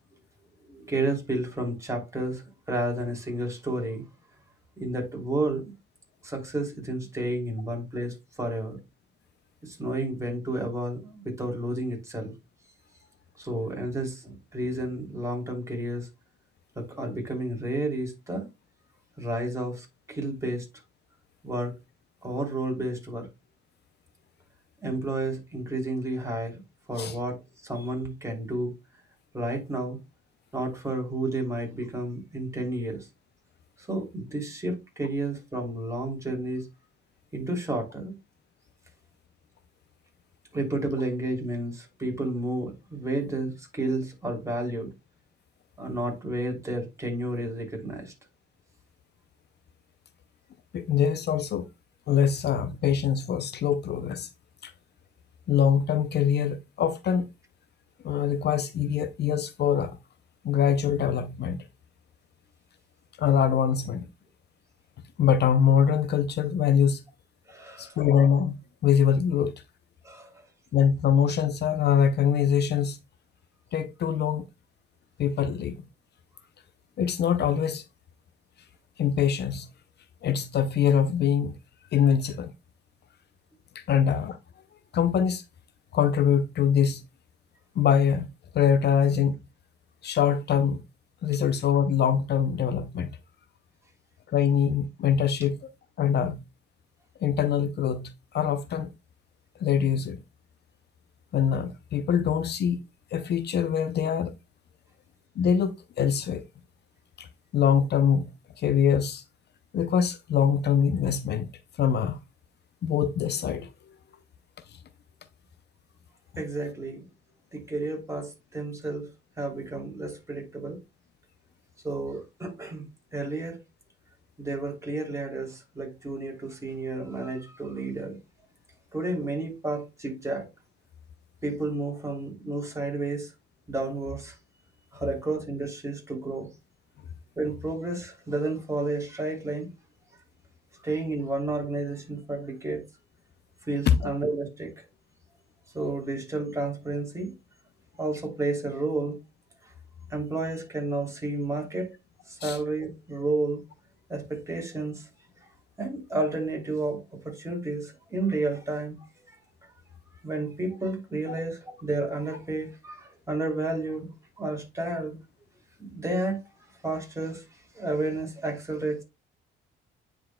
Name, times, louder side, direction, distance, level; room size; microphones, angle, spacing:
voice 1, 0.7-4.0 4.8-5.7 6.2-8.8 9.6-12.3 13.4-16.1 16.8-18.5 19.2-20.6 21.4-21.7 22.2-23.3 24.8-26.6 26.9-27.4 27.6-28.7 29.3-30.0 30.5-33.1 33.8-36.7 37.3-38.1 40.5-44.9 45.8-48.1 67.5-67.9 70.0-70.3 116.4-117.0 117.5-119.1 119.4-120.8 121.8-123.6 124.4-128.2 128.9-130.5 131.4-133.3 133.7-134.4 134.9-136.5 137.4-139.7 140.8-142.8 143.6-144.8 145.7-147.3 148.0-149.2 149.6-149.7 150.1-151.9 152.3-153.6 154.1-155.1 155.8-159.0 159.3-159.4 159.6-159.7 160.2-164.1 164.4-165.2 165.8-166.4 166.8-169.0, right 2 dB, 15° right, 3.0 m, -31 dB
voice 2, 50.7-51.7 52.1-54.3 54.6-54.7 55.5-57.3 58.0-60.0 60.4-61.6 63.2-64.1 65.2-67.0 67.8-69.5 70.7-73.0 73.7-74.5 75.2-75.8 77.0-77.8 79.0-79.7 80.2-81.6 81.9-82.5 83.7-84.4 84.9-85.4 85.9-87.0 87.8-88.3 88.5-89.4 90.0-90.8 91.2-93.1 94.3-95.7 96.0-96.4 97.2-98.9 99.6-100.2 101.3-102.8 103.1-104.3 105.4-106.4 107.2-107.3 107.5-108.3 108.6-109.2 109.7-111.5 111.8-112.2 112.8-114.0 114.7-114.8 144.0-144.1 152.4-152.6, left 8 dB, 55° left, 0.6 m, -24 dB
9.5 x 4.5 x 2.2 m
cardioid pair, 90°, 20 cm